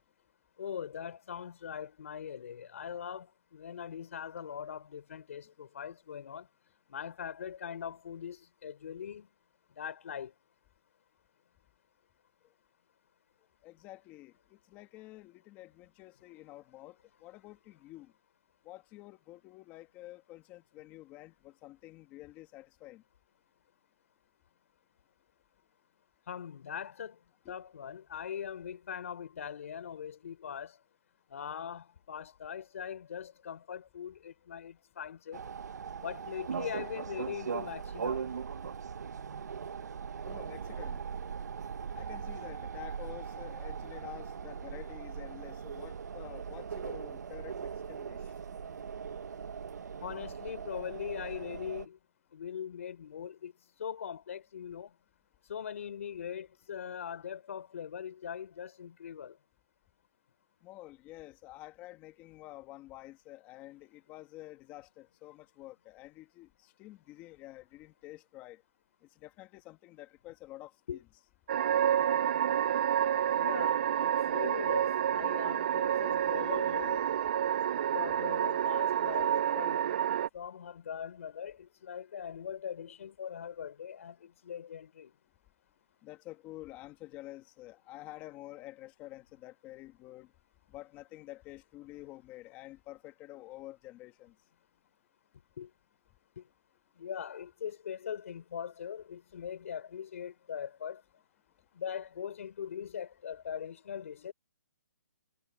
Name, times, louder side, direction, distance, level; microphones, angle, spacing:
voice 1, 0.6-6.5 6.9-9.3 9.8-10.3 26.3-27.2 27.5-30.7 31.3-35.4 36.0-38.3 50.0-52.0 52.3-53.5 53.8-54.9 55.5-59.4 70.9-71.0 73.3-77.1 77.9-79.8 80.3-85.1 95.6-95.7 96.4-96.5 97.0-101.0 101.7-104.3, left 8 dB, 50° left, 4.0 m, -41 dB
voice 2, 13.6-18.1 18.6-23.0 27.5-27.6 40.2-41.0 41.9-48.3 60.6-68.6 69.2-71.0 86.0-90.3 90.7-94.3, left 17 dB, 15° left, 1.9 m, -49 dB
sound 1, 35.3-51.9, right 6 dB, 70° right, 1.1 m, -40 dB
sound 2, 71.5-80.3, right 10 dB, 35° right, 0.4 m, -29 dB
hypercardioid pair, 165°, 10 cm